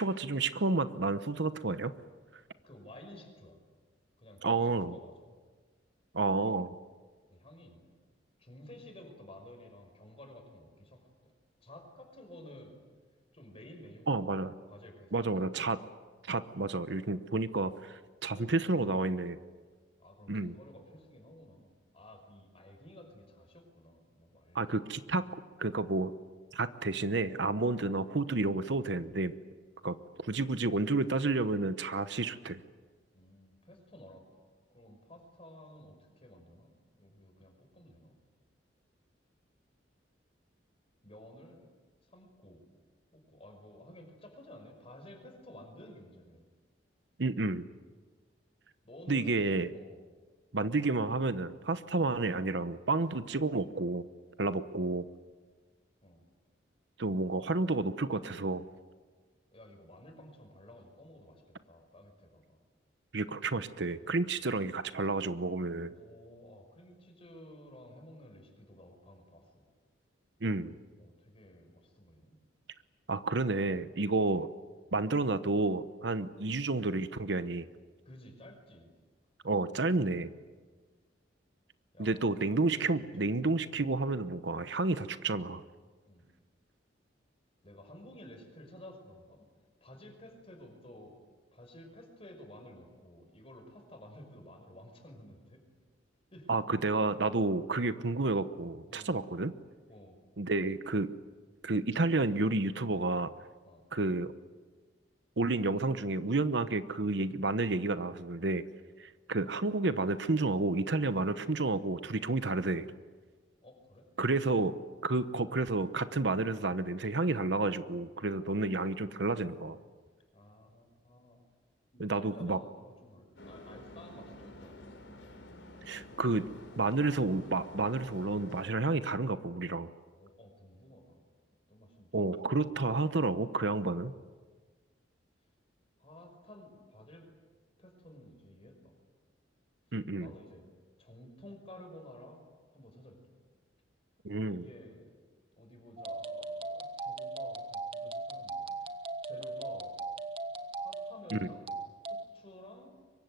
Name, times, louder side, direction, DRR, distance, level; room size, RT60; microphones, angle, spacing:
voice 1, 0.0-1.9 4.4-4.9 6.1-6.7 14.1-14.5 15.1-15.8 16.3-19.4 20.3-20.6 24.5-25.2 25.6-26.1 26.5-29.3 29.8-29.9 30.2-32.6 47.2-47.7 49.1-49.7 50.5-54.0 54.4-55.0 57.0-58.6 63.1-65.9 70.4-70.7 73.1-74.5 74.9-77.7 79.4-80.3 82.0-85.6 96.5-99.5 100.4-101.1 101.6-103.3 103.9-104.3 105.4-108.6 109.0-112.9 114.2-114.7 115.0-119.8 122.0-122.6 125.9-126.4 126.8-129.9 132.1-134.1 139.9-140.3 144.2-144.6 151.3-151.4, right 3 dB, 65° right, 13 dB, 0.9 m, -30 dB
voice 2, 2.6-3.6 4.2-5.1 7.3-7.9 8.4-11.3 11.6-12.8 13.3-14.4 14.7-15.5 18.3-19.0 20.0-24.9 29.8-30.0 33.1-34.4 34.7-38.2 41.0-41.8 42.1-42.6 43.1-46.5 48.8-50.0 56.0-56.2 59.5-62.6 65.9-69.6 71.0-72.4 78.0-78.9 80.1-80.4 81.9-83.5 86.1-86.3 87.6-89.4 89.8-91.2 91.5-95.6 96.3-96.8 98.9-99.2 99.9-100.2 103.6-103.8 113.6-114.1 118.3-118.5 120.3-121.4 121.9-125.0 130.1-131.2 131.7-133.1 136.0-137.3 137.8-138.9 140.1-140.7 141.0-142.4 142.7-143.2 144.4-145.2 145.6-149.0 149.2-149.9 150.8-151.7 152.1-153.0, left 1 dB, 30° left, 4 dB, 5.7 m, -53 dB
sound 1, 123.4-128.6, left 1 dB, 75° left, 3.7 m, -50 dB
sound 2, 146.0-152.2, right 3 dB, 30° right, 1.3 m, -39 dB
24.0 x 23.0 x 9.3 m, 1.4 s
head